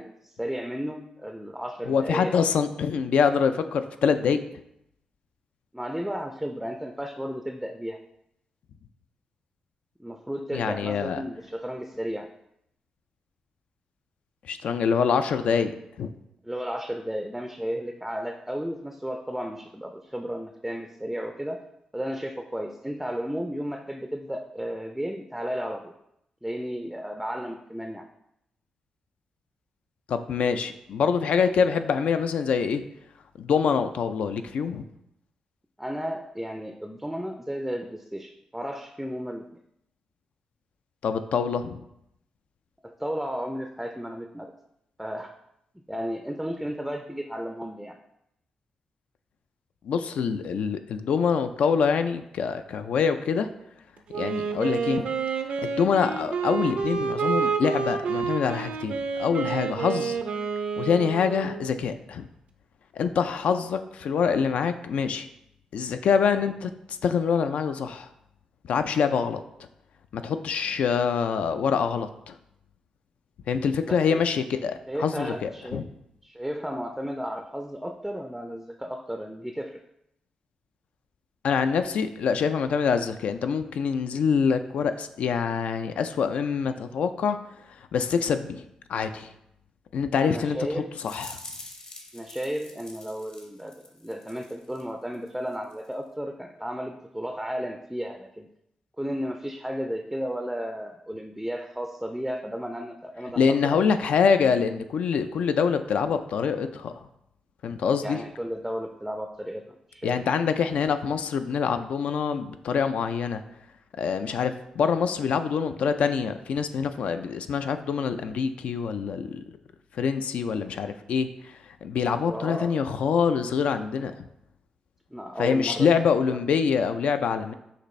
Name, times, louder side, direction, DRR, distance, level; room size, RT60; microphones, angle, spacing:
voice 1, 0.0-2.3 5.7-8.0 10.0-12.3 16.4-21.6 21.9-25.9 26.4-28.0 35.8-39.5 42.8-44.5 45.0-45.3 45.9-48.0 73.9-74.2 74.9-75.8 76.2-79.8 90.2-90.9 92.1-98.5 99.0-103.8 108.0-110.2 122.2-122.8 125.1-125.9 126.3-126.6, equal, 5° right, 5 dB, 0.4 m, -33 dB
voice 2, 1.9-4.4 10.5-11.2 14.4-16.1 30.1-32.8 33.4-34.9 41.0-41.8 49.8-53.5 54.2-55.1 55.6-60.2 60.8-62.3 62.9-65.3 65.7-68.1 68.6-69.4 70.1-72.3 73.5-75.9 81.4-87.4 87.9-89.3 89.9-91.4 103.4-106.9 107.6-108.2 110.0-113.4 114.0-119.4 119.9-124.1 125.4-127.5, left 6 dB, 75° left, 9 dB, 0.3 m, -25 dB
Wind instrument woodwind instrument, 54.1-61.9, right 6 dB, 75° right, 0.4 m, -29 dB
sound 1, 91.0-94.8 95.1-95.9, left 2 dB, 40° left, 0.8 m, -45 dB
6.5 x 2.6 x 3.1 m, 0.79 s
cardioid pair, 70°, 2 cm